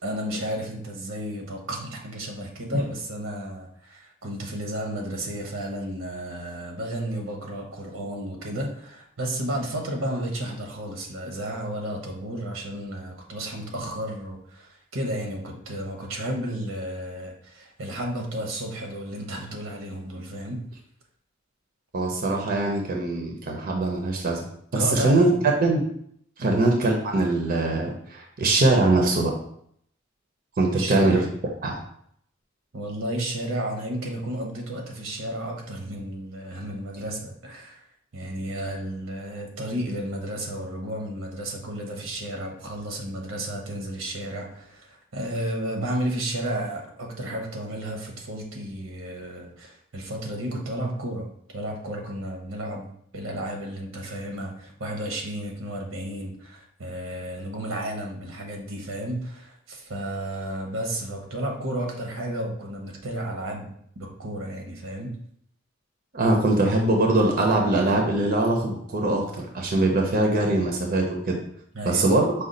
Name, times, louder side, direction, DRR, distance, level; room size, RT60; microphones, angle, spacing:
voice 1, 0.0-20.6 24.7-25.4 26.4-26.7 30.7-31.3 32.7-37.9 38.1-65.2 71.7-72.1, right 1 dB, 90° right, 1 dB, 1.0 m, -32 dB
voice 2, 21.9-24.5 24.7-25.3 25.6-25.8 26.4-29.4 30.6-31.2 31.6-31.7 66.1-69.2 69.5-71.4 71.9-72.3, right 2 dB, 45° right, 1 dB, 0.6 m, -22 dB
5.1 x 2.3 x 3.8 m, 0.68 s
head